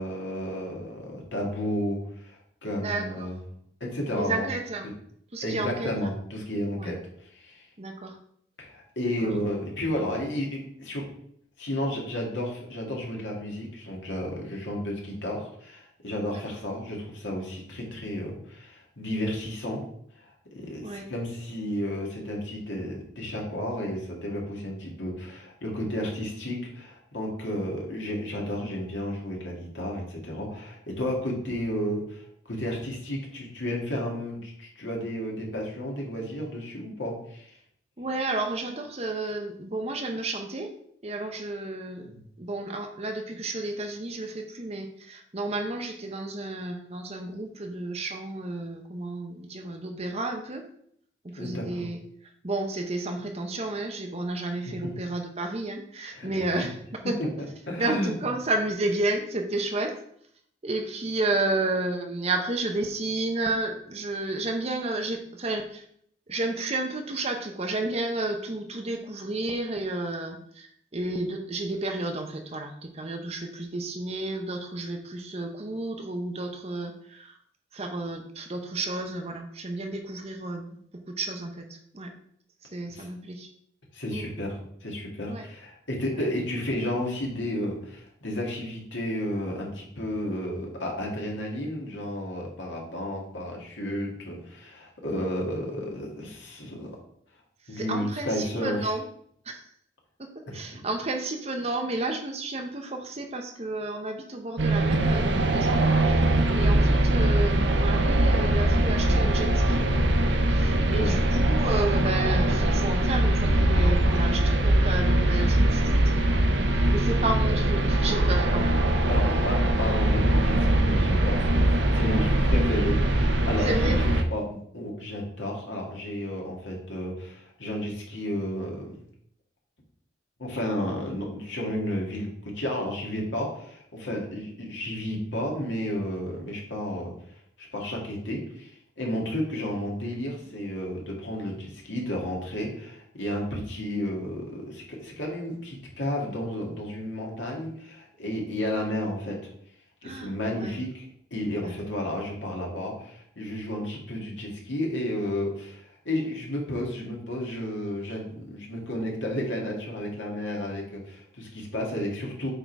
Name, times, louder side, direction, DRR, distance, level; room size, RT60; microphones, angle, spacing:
voice 1, 0.0-3.4 3.8-4.5 5.4-7.7 8.6-11.1 11.6-19.8 20.2-37.6 42.1-42.2 51.4-51.9 54.6-54.9 56.0-56.3 56.6-56.7 57.2-58.1 82.9-83.1 83.9-96.9 97.7-98.9 100.5-100.8 110.9-111.3 119.1-121.7 121.9-129.0 130.4-137.1 137.6-149.4 150.0-151.1 151.3-162.5, left 1 dB, 75° left, -1 dB, 2.2 m, -32 dB
voice 2, 2.8-3.3 4.1-4.9 5.3-6.1 6.7-7.0 7.8-8.2 9.2-9.3 16.3-16.4 20.8-21.1 38.0-40.7 41.0-42.1 42.4-50.7 51.2-52.0 52.4-57.1 57.8-60.0 60.6-65.8 66.3-77.4 77.7-80.7 81.1-82.1 82.6-83.5 84.1-84.3 85.3-85.5 86.1-86.2 97.7-99.0 99.4-99.7 100.2-106.3 106.5-109.9 110.5-116.4 116.7-118.9 123.6-124.0 150.0-150.8 151.6-151.7, right 2 dB, 35° right, 4 dB, 0.9 m, -31 dB
sound 1, 104.6-124.2, right 1 dB, 65° right, 0.8 m, -22 dB
8.0 x 3.9 x 4.6 m, 0.67 s
head